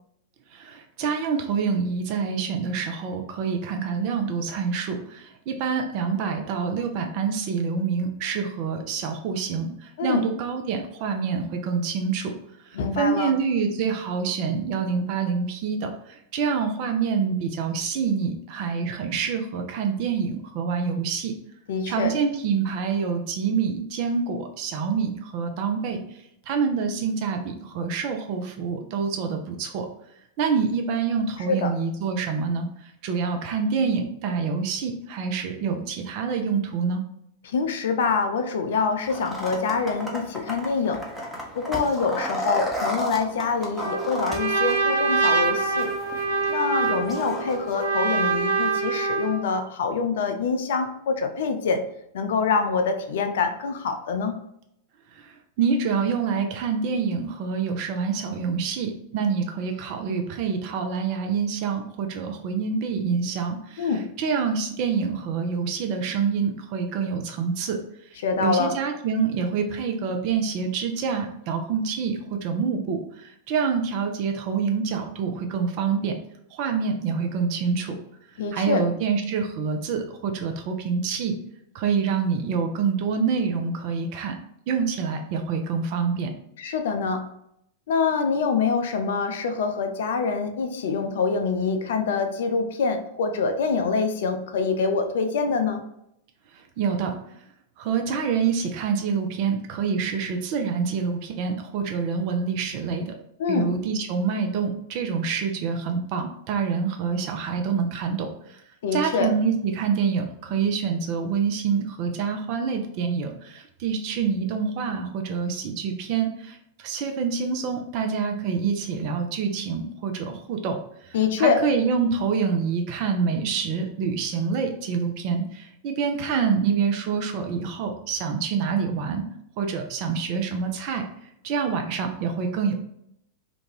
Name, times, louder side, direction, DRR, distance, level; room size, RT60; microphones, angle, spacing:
voice 1, 0.5-12.3 12.7-21.3 21.9-29.9 30.4-37.0 55.1-63.9 64.2-67.8 68.4-76.2 76.5-78.0 78.5-81.3 81.7-84.4 84.7-86.3 96.5-97.2 97.8-103.2 103.5-108.3 108.9-120.8 121.0-129.2 129.6-131.0 131.4-132.8, right 6 dB, 45° right, 4 dB, 0.4 m, -26 dB
voice 2, 12.7-13.3 21.7-22.2 31.5-31.7 37.4-41.1 41.6-45.9 46.5-51.8 52.1-54.4 63.8-64.1 68.2-68.8 78.4-78.9 86.6-87.3 87.9-95.8 103.4-103.8 108.8-109.3 121.1-121.7, left 5 dB, 60° left, 7 dB, 0.4 m, -25 dB
sound 1, 39.1-47.8, equal, ahead, 0.7 m, -34 dB
Trumpet, 43.8-49.5, right 4 dB, 85° right, 1.1 m, -25 dB
2.5 x 2.2 x 3.2 m, 0.75 s
figure-of-eight pair, 95°, 0 cm